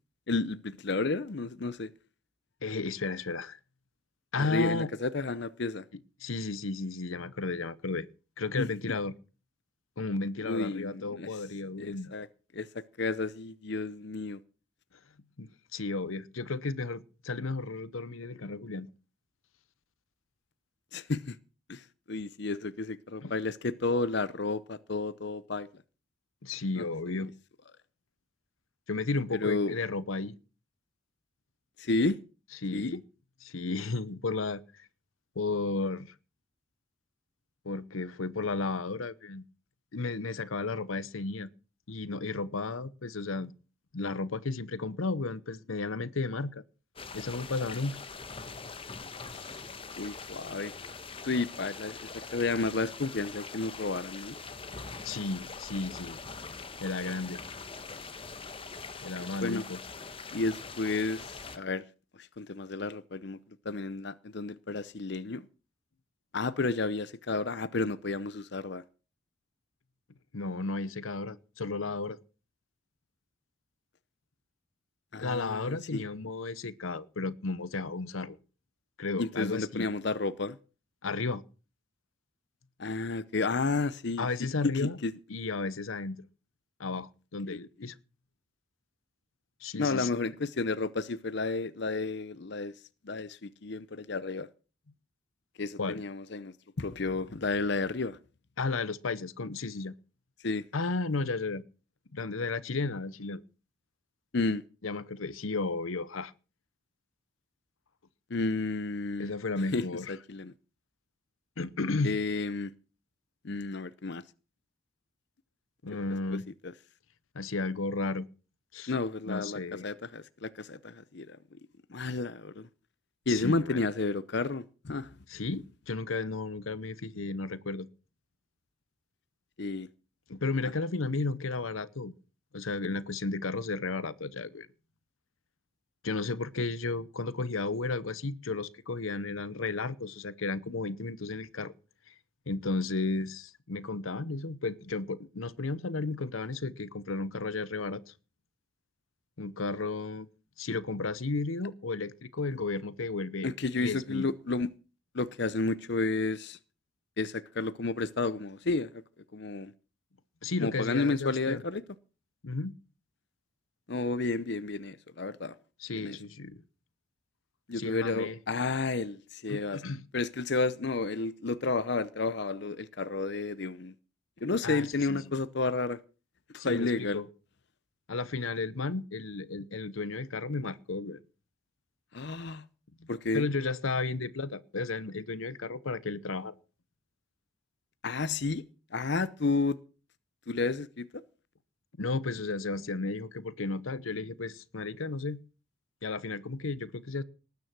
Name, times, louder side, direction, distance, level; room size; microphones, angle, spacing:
voice 1, 0.3-1.9 4.4-5.8 8.5-8.7 10.5-11.3 11.8-12.3 12.5-14.4 20.9-21.4 21.7-25.7 26.8-26.9 29.3-29.7 31.8-32.2 32.7-33.0 49.3-49.6 50.0-50.7 51.3-54.4 59.4-59.6 60.3-61.8 62.2-63.4 63.6-65.5 66.3-68.8 75.1-76.0 79.2-80.6 82.8-85.1 87.5-87.9 89.8-92.7 93.0-94.5 95.6-98.2 100.4-100.6 104.3-104.6 108.3-109.3 109.7-110.5 112.0-112.7 113.4-114.2 116.6-116.7 118.9-121.4 121.9-122.7 123.3-125.1 129.6-129.9 153.4-154.7 155.1-156.6 157.2-158.9 159.3-159.7 160.6-161.8 163.9-165.5 165.9-166.2 167.7-169.8 170.1-173.9 174.4-176.0 176.5-177.2 182.1-182.6 183.1-183.4 188.0-188.7 188.9-189.8 190.5-191.2, left 3 dB, 55° left, 0.7 m, -31 dB
voice 2, 2.6-3.6 4.3-4.9 6.2-8.1 8.4-9.1 10.0-12.3 15.4-18.9 23.2-23.3 26.4-27.3 28.9-30.3 32.6-33.0 33.4-34.9 35.4-36.1 37.6-39.4 39.9-41.5 41.9-43.5 43.9-46.6 47.1-48.0 55.0-56.2 56.8-57.4 59.0-59.8 70.3-72.2 75.2-78.4 79.0-79.9 81.0-81.4 84.2-85.0 85.3-86.2 86.8-88.0 89.6-90.1 95.8-96.0 98.6-99.9 100.7-101.6 102.1-103.4 104.8-106.3 109.2-110.1 111.6-112.1 115.8-116.5 117.3-118.3 118.7-118.9 119.3-119.9 123.3-123.8 125.3-127.9 130.3-132.1 132.5-134.7 136.0-141.7 142.1-142.2 142.5-148.1 149.4-150.3 150.6-153.5 153.8-154.3 160.4-161.6 162.4-162.7 165.8-166.6 167.7-168.4 169.5-170.0 174.6-175.3 176.6-177.3 178.1-181.2 183.0-186.5 192.0-195.4 196.0-197.2, left 3 dB, 85° left, 0.8 m, -33 dB
sound 1, 47.0-61.6, left 4 dB, 25° left, 1.3 m, -43 dB
19.5 x 9.5 x 6.0 m
head